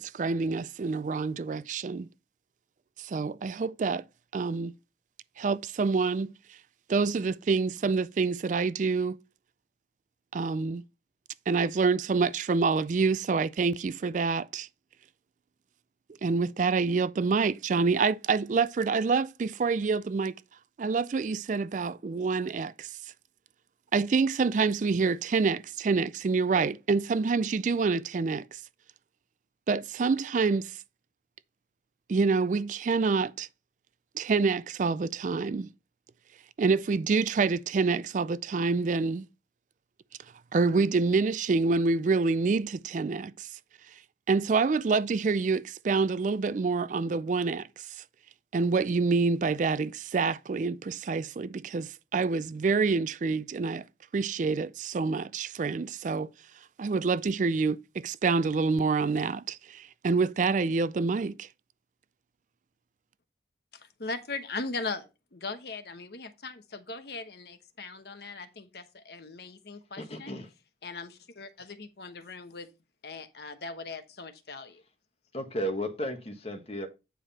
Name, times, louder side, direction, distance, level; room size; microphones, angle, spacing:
voice 1, 0.0-2.1 3.0-4.0 4.3-4.7 5.4-6.6 6.9-9.2 10.3-10.8 11.5-14.7 16.2-20.4 20.8-22.9 23.9-28.6 29.7-30.8 32.1-33.5 34.2-35.7 36.6-39.3 40.5-43.5 44.3-48.0 48.5-53.8 54.1-56.3 56.8-61.5, right 4 dB, 45° right, 0.3 m, -27 dB
voice 2, 63.7-70.4 70.8-72.7 73.0-74.8, left 3 dB, 60° left, 1.0 m, -39 dB
voice 3, 70.0-70.5 75.3-76.9, equal, 35° left, 1.5 m, -34 dB
9.1 x 4.9 x 4.2 m
head